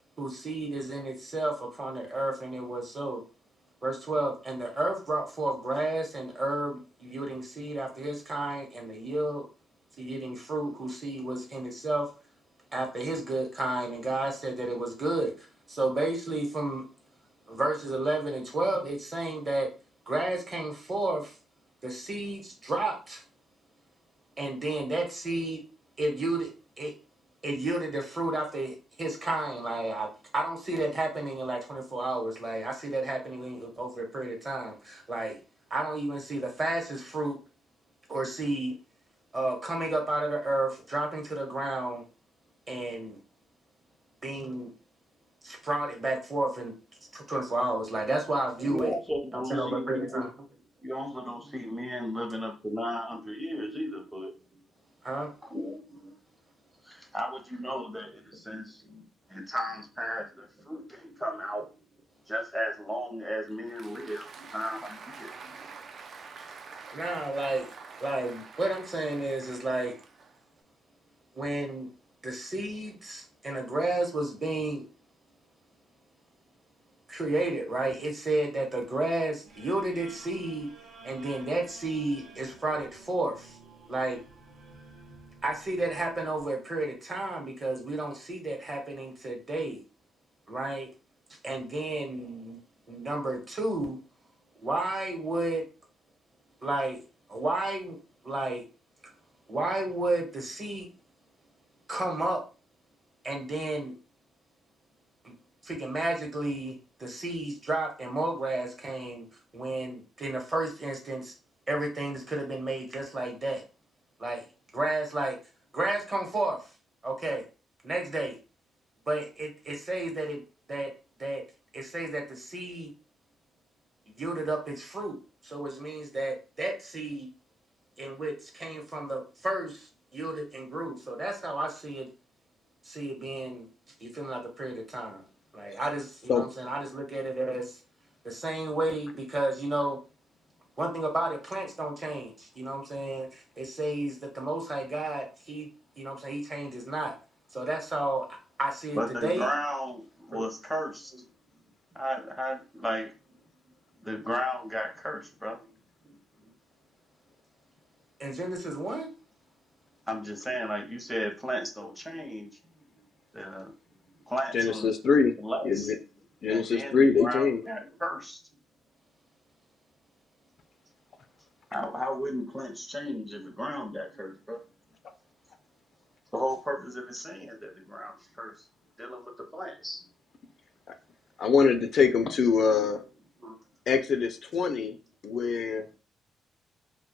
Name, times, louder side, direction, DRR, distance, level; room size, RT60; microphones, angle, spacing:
voice 1, 0.2-3.2 3.8-9.5 10.0-12.1 12.7-16.8 17.5-19.7 20.1-21.3 21.8-23.2 24.4-25.6 26.0-26.5 26.8-26.9 27.4-35.4 35.7-37.4 38.1-38.7 39.3-42.0 42.7-43.2 44.2-44.7 45.4-46.7 47.1-48.9 49.3-50.3 55.0-55.3 58.9-59.0 66.9-67.7 68.0-69.9 71.3-71.9 72.2-74.8 77.1-80.7 81.0-83.6 83.9-84.2 85.4-89.8 90.5-90.9 91.4-92.6 92.9-94.0 94.6-95.6 96.6-97.0 97.3-98.0 98.2-98.6 99.5-100.9 101.9-102.4 103.2-103.9 105.2-105.3 105.6-109.2 109.5-111.3 111.7-113.6 114.2-114.4 114.7-115.4 115.7-116.7 117.0-117.4 117.8-118.4 119.1-120.4 120.7-120.9 121.2-121.4 121.7-122.9 124.2-125.2 125.4-127.3 128.0-129.9 130.1-132.1 132.8-133.7 134.0-135.2 135.5-137.8 138.2-140.0 140.8-145.7 146.0-147.1 147.5-148.3 148.6-149.5 150.3-150.4 158.2-159.1 183.4-183.6, right 2 dB, 30° right, 2 dB, 0.9 m, -32 dB
voice 2, 48.6-50.3 50.8-54.3 55.4-55.8 56.8-58.8 59.3-61.7 62.3-64.3 64.5-65.5 149.0-151.1 151.9-153.1 154.0-155.6 160.1-162.6 163.3-163.7 164.3-164.9 165.4-165.9 166.5-168.4 171.7-174.6 176.3-178.5 179.0-180.0, equal, ahead, 3 dB, 0.6 m, -34 dB
Applause, 63.5-70.6, right 5 dB, 55° right, 0.3 m, -47 dB
sound 1, 79.4-86.4, right 4 dB, 80° right, 0.7 m, -52 dB
voice 3, 164.5-165.3 165.6-165.9 166.4-167.6 180.9-181.0 181.4-183.0 183.9-185.0 185.2-185.9, left 5 dB, 55° left, 9 dB, 0.3 m, -24 dB
2.2 x 2.1 x 2.9 m, 0.33 s
cardioid pair, 90°, 0 cm